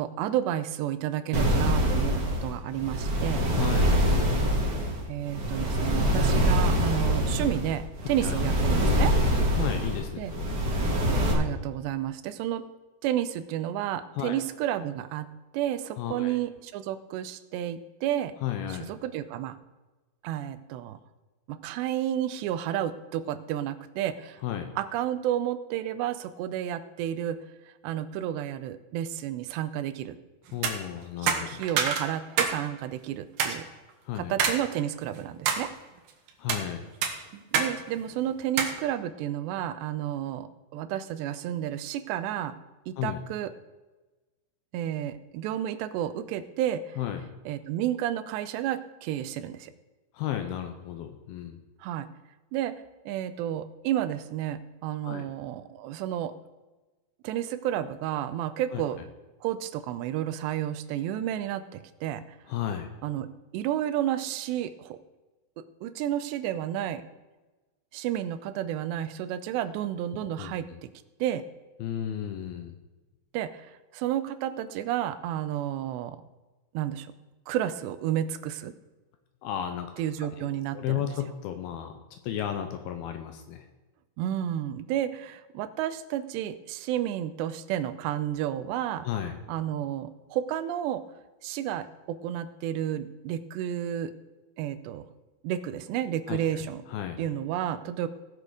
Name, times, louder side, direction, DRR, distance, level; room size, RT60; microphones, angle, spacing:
voice 1, 0.0-3.4 4.7-4.8 5.1-9.1 10.2-10.3 11.3-12.6 13.0-18.3 18.7-19.6 20.2-21.0 21.5-24.4 24.8-27.4 27.8-30.2 31.5-33.7 34.2-35.7 37.5-42.6 42.9-43.5 44.7-47.0 47.5-49.7 51.8-52.1 52.5-56.3 57.2-59.0 59.4-62.2 63.0-63.3 63.5-65.0 65.6-67.0 67.9-70.7 71.2-71.4 73.3-76.2 76.7-77.1 77.5-78.7 80.0-81.1 84.2-89.1 89.5-91.0 91.4-94.1 94.6-95.1 95.4-96.8 97.2-98.1, right 11 dB, 85° right, 12 dB, 2.8 m, -31 dB
sound 1, 1.3-11.3, equal, 55° right, 1.1 m, -25 dB
voice 2, 3.5-3.9 8.2-8.4 9.5-10.6 14.1-14.4 16.0-16.4 18.4-18.9 24.4-24.7 30.5-31.6 34.1-34.3 36.4-36.8 43.0-43.2 47.0-47.2 50.1-51.6 55.0-55.3 58.7-58.8 62.5-62.9 70.4-70.8 71.8-72.7 79.4-79.9 80.2-80.5 80.7-83.7 89.0-89.4 96.3-97.2, left 10 dB, 80° left, 7 dB, 2.3 m, -33 dB
sound 2, 30.5-30.8 31.3-32.6 32.9-33.0 33.4-33.6 34.4-34.6 35.0-35.6 36.3-36.6 37.0-37.7 38.0-38.1 38.6-38.8, right 6 dB, 70° right, 2.7 m, -26 dB
17.0 x 6.7 x 4.9 m, 1.2 s
omnidirectional pair, 4.9 m